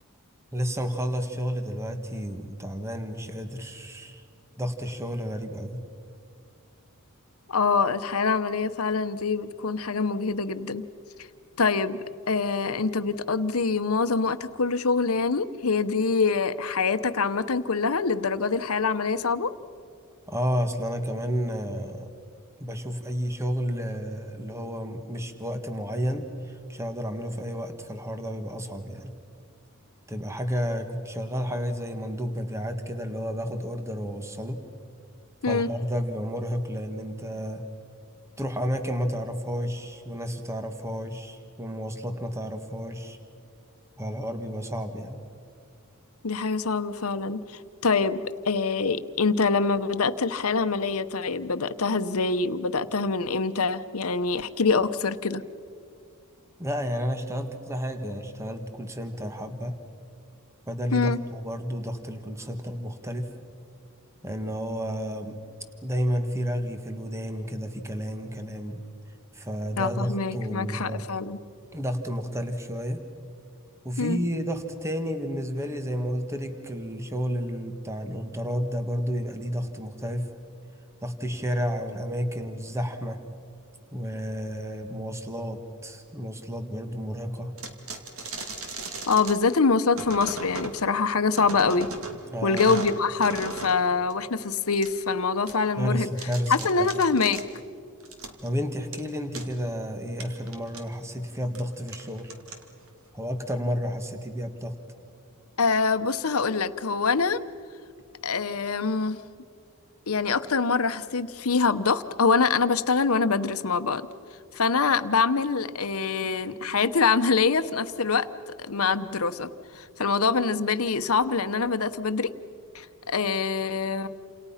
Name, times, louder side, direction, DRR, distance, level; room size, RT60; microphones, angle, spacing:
voice 1, 0.5-4.2 4.6-5.8 20.3-22.1 22.6-29.1 30.1-34.6 35.4-37.6 38.4-43.2 44.0-45.2 56.6-59.8 60.7-63.3 64.2-65.4 65.8-68.8 69.3-71.0 71.7-73.0 73.8-80.3 81.0-83.2 83.9-87.5 92.2-92.7 95.8-96.9 98.4-102.3 103.1-104.8, equal, 15° right, 6 dB, 1.6 m, -31 dB
voice 2, 7.5-10.8 11.6-19.5 35.4-35.7 46.2-55.4 60.9-61.2 69.8-71.4 74.0-74.2 89.1-91.9 92.4-96.1 96.5-97.4 105.6-107.4 108.2-109.2 110.1-114.1 114.5-118.3 118.6-119.5 119.7-122.3 122.7-124.1, left 4 dB, 70° left, 12 dB, 1.0 m, -25 dB
sound 1, 87.6-89.3 89.9-90.8 91.3-92.2 92.6-93.8 94.1-94.2 94.8-94.9 95.5-95.6 96.0-97.4 98.0-98.5 98.9-99.0 99.3-99.5 100.2-100.8 101.4-101.6 101.9-102.9, right 3 dB, 65° right, 2.6 m, -37 dB
29.5 x 27.5 x 5.8 m, 2.3 s
head